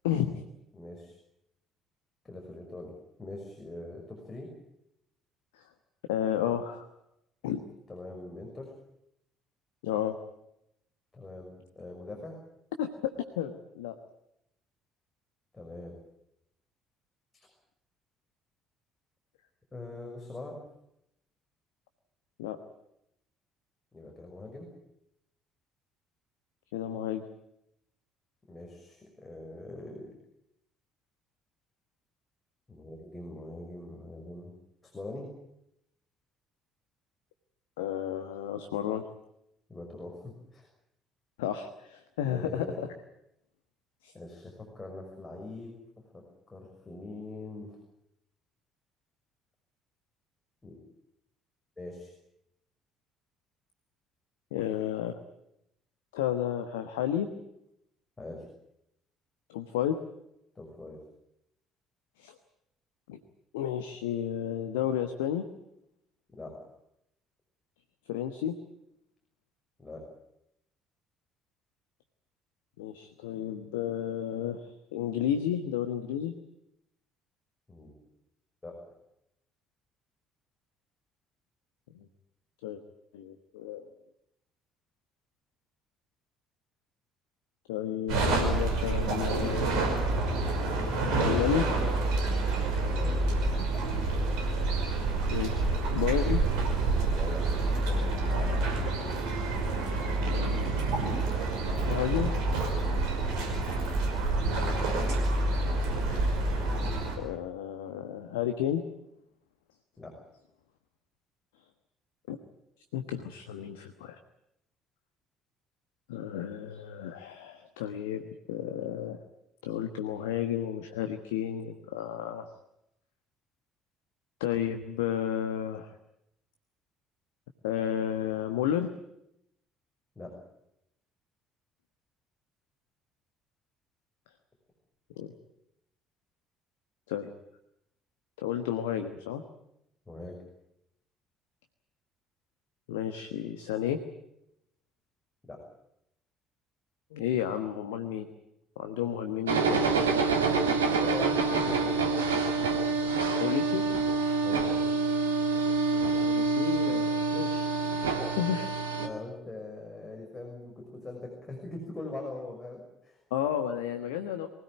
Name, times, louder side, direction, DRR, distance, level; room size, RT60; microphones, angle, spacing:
voice 1, 0.0-0.4 6.1-6.9 7.4-7.6 9.8-10.2 12.8-13.9 22.4-22.6 26.7-27.2 37.8-39.0 41.4-42.9 44.0-44.1 54.5-55.1 56.1-57.3 59.5-60.0 62.2-62.3 63.1-63.2 63.5-65.4 68.1-68.5 72.8-76.3 81.9-82.1 82.6-82.8 83.1-83.9 87.7-89.8 91.2-91.7 95.3-96.4 98.7-98.8 99.7-101.1 101.9-102.3 107.2-108.8 112.3-112.4 112.9-114.2 116.1-119.2 119.6-122.5 124.4-125.9 127.6-128.9 135.2-135.3 137.1-137.3 138.4-139.4 142.9-144.0 147.1-148.3 148.8-149.8 153.4-153.8 156.2-157.7 158.4-158.7 163.3-164.5, left 10 dB, 70° left, 9 dB, 1.2 m, -32 dB
voice 2, 0.7-1.2 2.2-2.9 3.2-4.5 7.9-8.7 11.1-12.4 15.5-15.9 17.3-17.5 19.7-20.6 23.9-24.7 28.5-30.1 32.7-34.5 34.8-35.3 39.7-40.7 42.2-42.8 44.1-45.8 46.5-47.8 50.6-50.8 51.8-52.1 58.2-58.5 60.5-61.0 66.3-66.5 69.8-70.0 77.7-77.9 78.6-79.0 92.8-93.2 97.1-97.5 104.4-105.0 110.0-110.1 130.2-130.3 140.1-140.4 145.4-145.6 151.0-152.0 154.4-154.9 159.0-163.2, left 2 dB, 20° left, 0 dB, 6.2 m, -42 dB
sound 1, 88.1-107.2, right 2 dB, 65° right, 5.6 m, -28 dB
sound 2, 149.5-159.1, right 4 dB, 80° right, 2.0 m, -27 dB
23.5 x 17.0 x 9.4 m, 0.81 s
figure-of-eight pair, 50°, 0 cm